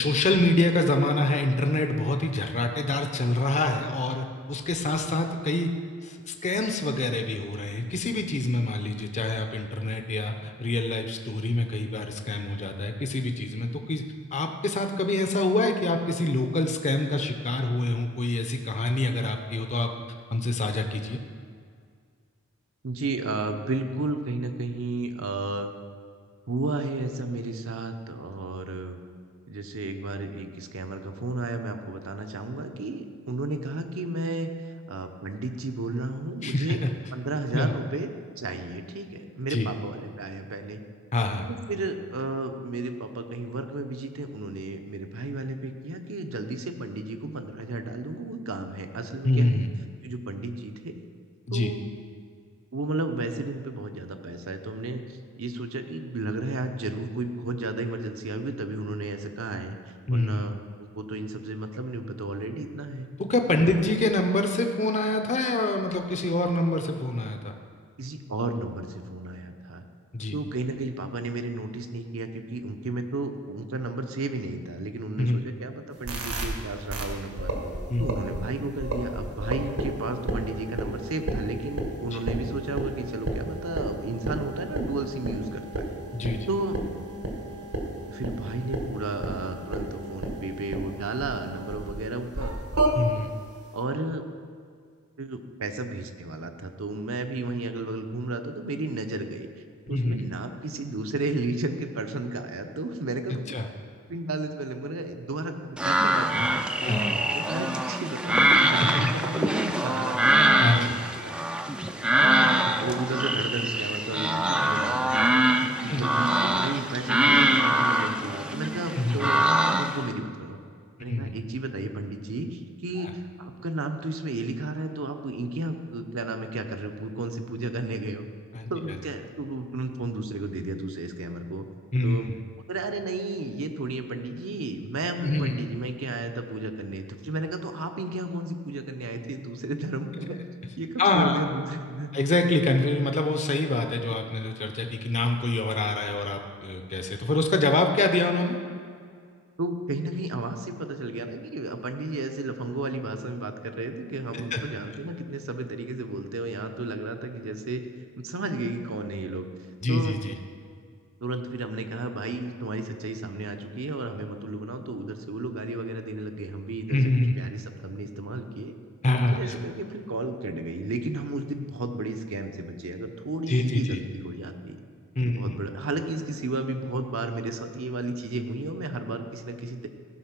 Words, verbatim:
Social media का ज़माना है, इंटरनेट बहुत ही झर्राटेदार चल रहा है और उसके साथ-साथ कई स्कैम्स वगैरह भी हो रहे हैं। किसी भी चीज़ में मान लीजिए, चाहे आप इंटरनेट या रियल लाइफ़ स्टोरी में कई बार स्कैम हो जाता है, किसी भी चीज़ में। तो किस आपके साथ कभी ऐसा हुआ है कि आप किसी लोकल स्कैम का शिकार हुए हों? कोई ऐसी कहानी अगर आपकी हो तो आप हमसे साझा कीजिए। जी अ, बिल्कुल कहीं न कहीं अ, हुआ है ऐसा मेरे साथ और जैसे एक बार एक स्कैमर का फ़ोन आया, मैं आपको बताना चाहूँगा कि उन्होंने कहा कि मैं अ, पंडित जी बोल रहा हूँ, मुझे पंद्रह हज़ार रुपए चाहिए, ठीक है? मेरे जी। पापा वाले पे आया पहले। हाँ, तो हाँ। फिर अ, मेरे पापा कहीं वर्क में बिज़ी थे, उन्होंने मेरे भाई वाले पे किया कि जल्दी से पंडित जी को पंद्रह हज़ार डाल दो, कोई काम है। असल में हुँ, क्या है, हुँ। कि जो पंडित जी थे, जी। तो वो मतलब वैसे भी उन पे बहुत ज़्यादा पैसा है, तो हमने ये सोचा कि लग रहा है आज ज़रूर कोई बहुत ज़्यादा इमरजेंसी आई होगी तभी उन्होंने ऐसा कहा है, वरना हुँ। उनको तो इन सब से मतलब नहीं, उन पे तो ऑलरेडी इतना है। तो क्या पंडित जी के नंबर से फ़ोन आया था या मतलब किसी और नंबर से फ़ोन आया था? किसी और नंबर से फ़ोन आया था। जी। तो कहीं न कहीं पापा ने मेरे नोटिस नहीं किया क्योंकि उनके में तो उनका नंबर सेव ही नहीं था। लेकिन उन्होंने हुँ, सोचा हुँ। क्या पता पंडित जी के पास रहा हो नंबर, तो उन्होंने हुँ। भाई को कर दिया। अब भाई के पास तो पंडित जी का नंबर सेव था, लेकिन उन्होंने भी सोचा होगा कि चलो क्या पता, इंसान होता है ना डुअल सिम यूज़ करता है। जी, जी। तो फिर भाई ने पूरा अ, तुरंत फ़ोन पे पे वो डाला नंबर वगैरह उनका हुँ, हुँ। और फिर पैसा भेजने वाला था, तो मैं भी वहीं अगल-बगल घूम रहा था, तो मेरी नज़र गई। हुँ, उसमें हुँ। नाम किसी दूसरे रिलीजन के पर्सन का आया, तो मैंने कहा अच्छा। पिन डालने से पहले मैंने कहा दोबारा रिपीट करना चाहूँगा। हाँ, हाँ। वो कह रहा है जी बताइए, तो मैंने कहा यही नंबर है। हाँ जी। वो उधर से धड़-धड़ स्कैमर का वो पीछे पड़े जा रहा है कि जल्दी से भाई पैसे भेजो, बहुत इमरजेंसी है। तो मैंने कहा हुँ, हुँ। छोड़ो, आप उसको मेरी मत सुनो। मैंने कहा एक चीज़ बताइए पंडित जी कि हाँ। आपका नाम तो इसमें ये लिखा रहा है, तो आप इनके यहाँ अ, क्या नाम है, क्या कर रहे हो? पू कौन-सी पूजा करने गए हो? हाँ तो जी, हाँ क्या जी। तो वो तुरंत फ़ोन दूसरे को दे दिया, दूसरे स्कैमर को। हुँ, तो हुँ। वो कह रहा है, "अरे नहीं, ये थोड़ी है पंडित जी, मैं हूँ हुँ, पंडित जी, मैं इनके यहाँ आया था पूजा करने।" तो फिर मैंने कहा, "तो आप इनके यहाँ कौन-सी पूजा करने आए थे? दूसरे धर्म का, ये कब हाँ, छोड़ दिया हाँ। दूसरे धर्म?" एग्ज़ैक्टली कन्फ्यूज़ मतलब वो सही बात है जो आपने जो चर्चा की कि नाम कोई और आ रहा है और आप अ, कैसे तो फिर उसका जवाब क्या दिया उन्होंने? तो कहीं न कहीं आवाज़ से ही पता चल गया ना कि अ, पंडित जी ऐसे लफंगों वाली भाषा में बात कर रहे थे कि हम तो जानते हैं ना कितने सभ्य तरीके से बोलते हैं, और यहाँ तो लग रहा था कि जैसे समझ गए कि कौन है ये लोग। जी, तो जी, जी। तुरंत फिर हमने कहा भाई तुम्हारी सच्चाई सामने आ चुकी है और हमें मत उल्लू बनाओ, तो उधर से वो लोग गाली वगैरह देने लग गए। हम भी इधर हुँ, से हुँ, कुछ हुँ। प्यारे शब्द हमने इस्तेमाल किए। हाँ, हाँ, तो ऐसे हाँ। करके फिर कॉल कट गई। लेकिन हम उस दिन बहुत बड़ी स्कैम से बचे। अगर जी, थोड़ी-सी जी, भी जी। गलती हो जाती हुँ, तो बहुत हुँ। बड़ा, हालाँकि इसके सिवा भी बहुत बार मेरे साथ ये वाली चीज़ें हुई हैं और मैं हर बार किसी न किसी त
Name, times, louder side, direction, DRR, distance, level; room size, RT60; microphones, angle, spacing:
voice 1, 0.0-5.7 6.0-14.0 14.3-19.9 20.3-21.2 36.4-36.9 37.5-37.7 39.5-39.7 41.1-41.5 49.2-49.7 51.5-51.7 60.1-60.5 63.2-67.5 70.1-70.4 75.2-75.4 77.9-78.1 82.1-82.2 86.1-86.5 92.9-93.3 99.9-100.2 103.5-103.7 106.8-107.1 108.8-109.1 110.6-110.9 115.9-116.0 119.0-119.3 121.1-121.4 123.0-123.1 128.5-129.0 131.9-132.2 135.2-135.5 141.0-141.4 142.1-148.6 154.3-154.6 159.8-160.3 166.9-167.3 169.0-169.5 173.5-174.0 175.2-175.6, left 2 dB, 30° left, 6 dB, 0.7 m, -26 dB
voice 2, 22.8-25.7 26.5-29.0 29.5-34.5 34.9-36.9 37.1-38.1 38.4-40.8 41.5-49.7 50.0-50.9 51.5-51.9 52.7-59.8 60.1-60.5 60.8-63.1 63.7-63.8 68.0-69.8 70.3-77.5 78.0-85.9 86.5-86.8 88.1-92.5 93.7-94.2 95.2-99.5 99.9-103.6 104.1-106.7 107.0-110.2 110.7-110.9 111.2-111.4 112.0-115.4 115.8-120.6 121.0-123.1 123.4-128.3 128.7-131.6 132.0-132.3 132.7-140.4 140.8-142.1 149.6-157.8 158.2-159.5 159.9-160.2 161.2-167.0 167.4-168.7 169.2-174.8 175.3-179.9, right 2 dB, 65° right, 7 dB, 0.8 m, -33 dB
sound 1, 76.0-76.5 76.9-77.1 77.4-78.4 78.8-91.9 92.3-92.9, right 2 dB, 80° right, 1.6 m, -32 dB
sound 2, 105.8-120.1, right 1 dB, 5° right, 0.4 m, -24 dB
15.0 x 5.4 x 5.9 m, 2.1 s
head